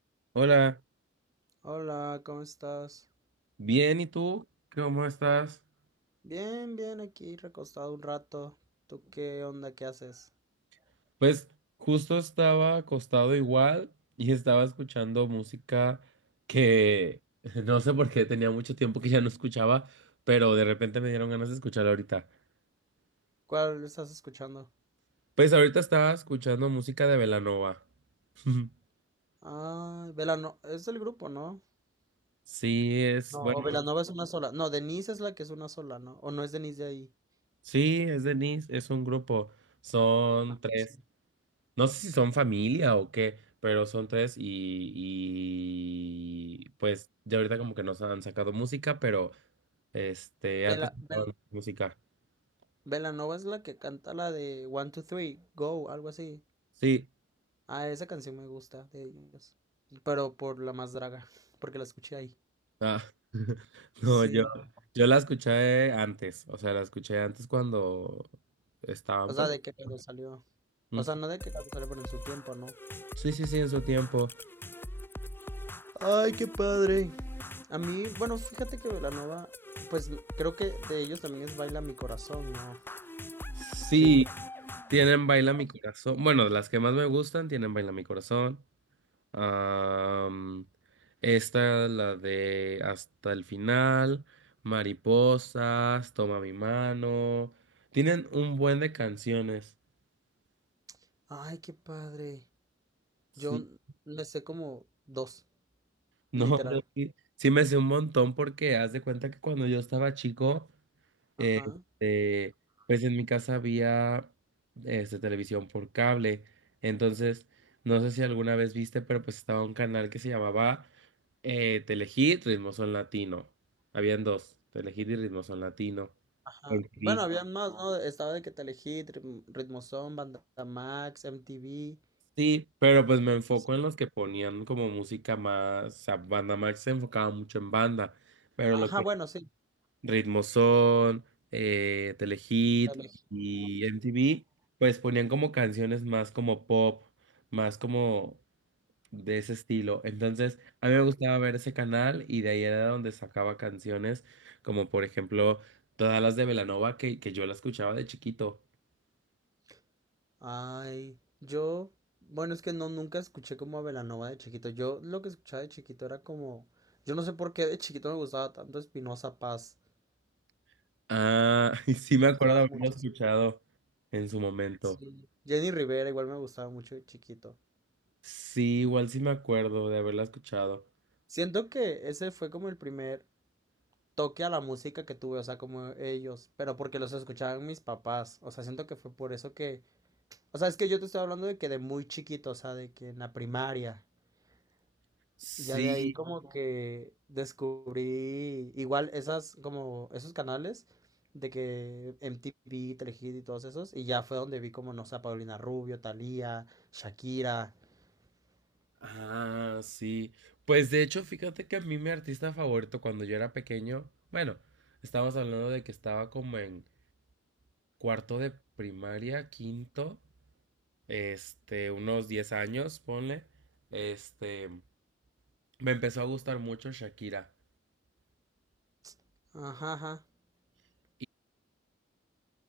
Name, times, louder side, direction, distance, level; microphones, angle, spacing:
voice 1, 0.3-0.8 3.6-4.4 4.7-5.6 11.2-11.5 11.8-13.9 14.2-16.0 16.5-17.2 17.4-19.9 20.3-22.3 25.4-27.8 28.4-28.7 32.5-33.7 37.7-39.5 39.8-40.9 41.8-43.4 43.6-49.3 49.9-50.8 51.1-51.9 56.8-57.1 62.8-64.6 64.9-68.2 68.8-69.5 70.9-71.1 73.2-74.3 83.6-84.3 84.9-88.6 89.3-90.7 91.2-94.2 94.6-97.5 97.9-99.7 103.5-103.6 106.3-107.1 107.4-110.7 111.4-111.7 112.0-112.5 112.9-114.3 114.8-116.4 116.8-117.4 117.8-120.9 121.4-123.5 123.9-124.5 124.7-126.1 126.7-127.2 132.4-138.1 138.6-138.9 140.0-141.2 141.5-143.0 143.3-144.4 144.8-147.0 147.5-148.4 149.1-150.6 150.8-155.7 156.0-158.6 171.1-173.6 174.1-175.0 178.2-180.8 195.4-196.1 209.0-210.3 210.7-214.6 215.1-216.8 218.0-220.2 221.1-223.4 223.9-224.8 225.8-227.5, right 4 dB, 70° right, 0.8 m, -28 dB
voice 2, 1.6-3.0 6.2-8.5 8.9-10.3 23.5-24.7 29.4-31.6 33.3-37.1 50.7-51.3 52.9-56.4 57.7-59.3 59.9-62.3 64.2-64.5 69.3-70.4 71.0-72.7 75.9-77.2 77.7-79.5 79.9-82.8 84.0-84.2 101.3-102.4 103.4-103.8 104.1-105.4 106.4-106.8 111.4-111.8 126.5-132.0 138.7-139.5 142.9-143.1 143.4-143.7 159.7-159.8 160.4-161.9 162.2-166.6 167.1-169.7 172.5-172.8 175.0-177.5 181.3-183.2 184.2-189.8 190.5-194.0 195.6-200.8 201.3-207.7 229.0-229.1 229.5-230.2, right 2 dB, 20° right, 0.7 m, -36 dB
sound 1, 71.4-85.1, left 1 dB, 10° left, 2.9 m, -42 dB
head